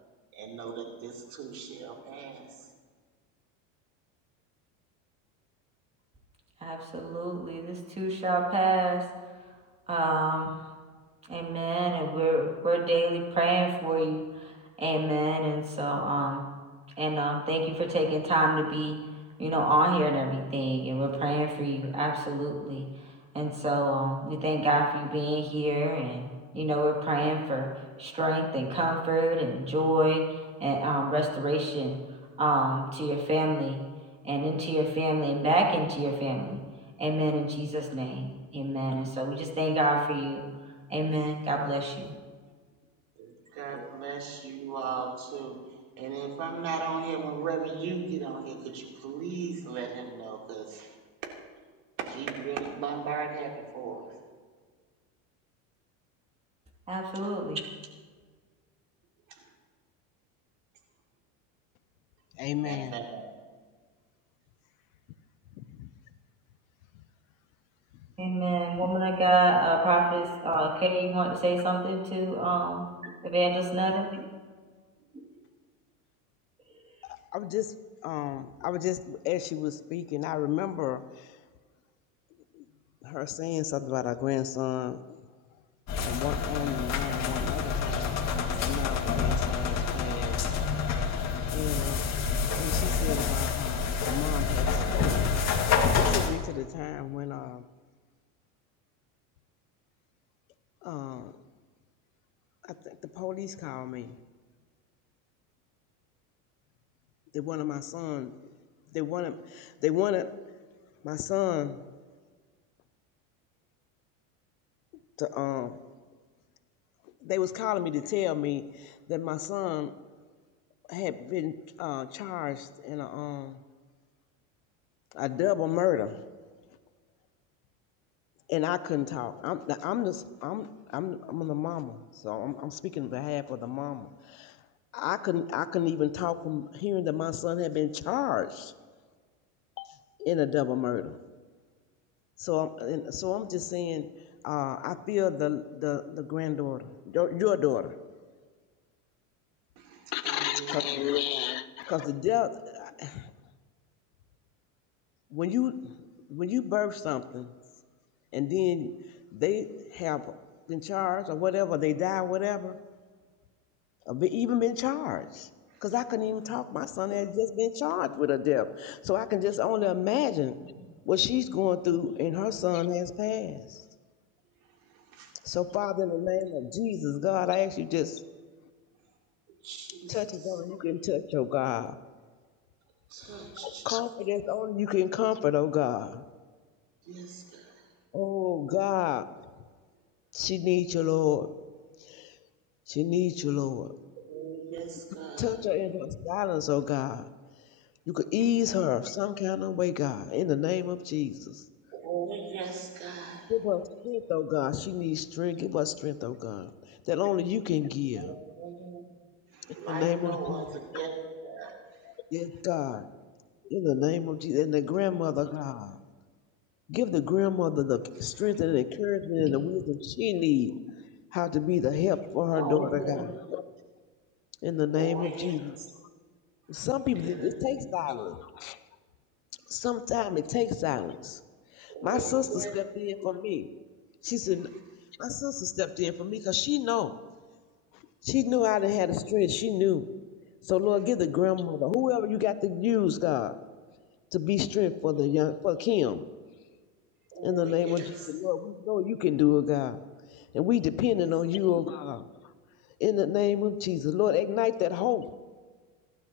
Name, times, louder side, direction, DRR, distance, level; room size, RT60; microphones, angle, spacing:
voice 1, 0.3-2.5 43.2-45.6 46.0-51.0 51.2-51.3 52.0-54.1 59.3-59.4 62.6-63.2 149.8-151.1 175.1-175.3 179.6-180.5 183.1-183.9 187.0-187.7 194.2-195.6 201.9-203.5 208.2-209.0 209.5-211.8 213.9-214.0 222.5-223.2 224.9-225.6 226.8-226.9 227.2-227.9 231.9-232.8 247.3-248.1 251.1-251.3, right 6 dB, 60° right, 0 dB, 3.5 m, -37 dB
voice 2, 6.6-9.0 9.9-10.6 11.3-16.4 17.0-19.0 19.4-22.9 23.3-26.3 26.5-27.7 28.0-32.0 32.4-33.8 34.2-36.6 37.0-40.4 40.9-42.1 43.7-43.8 56.9-57.7 68.2-74.3, right 1 dB, 15° right, 1 dB, 2.7 m, -27 dB
voice 3, 62.3-63.0 65.6-65.9 77.0-77.7 78.0-81.3 82.5-82.6 83.0-85.2 86.0-88.2 88.6-90.4 91.0-92.3 92.6-95.2 95.9-97.6 100.8-101.3 102.6-104.1 107.3-108.3 108.9-110.3 111.0-111.9 115.2-115.8 117.2-119.9 120.9-123.6 125.1-126.2 128.5-134.6 134.9-138.7 139.8-139.9 140.2-141.2 142.4-144.1 144.4-148.0 150.1-153.3 155.3-155.9 156.3-157.5 158.3-158.9 159.3-160.2 160.7-162.8 164.1-165.5 165.8-170.6 171.1-173.8 175.4-178.2 180.1-181.9 183.2-186.2 188.1-189.3 190.3-191.5 192.0-192.4 192.9-193.9 195.4-197.2 198.1-201.6 203.5-208.3 209.9-210.6 210.9-211.0 212.0-213.1 213.6-216.0 216.9-220.8 221.3-223.6 224.6-225.7 226.7-228.8 229.7-231.4 231.7-233.7 234.2-234.7 235.2-237.1 238.2-240.1 240.6-243.6 244.3-246.2 247.4-250.0 250.3-252.2 253.0-255.3, left 13 dB, 80° left, 14 dB, 0.9 m, -29 dB
sound 1, 85.9-96.3, left 5 dB, 40° left, 2.2 m, -28 dB
29.0 x 12.5 x 3.0 m, 1.5 s
supercardioid pair, 140°, 40 cm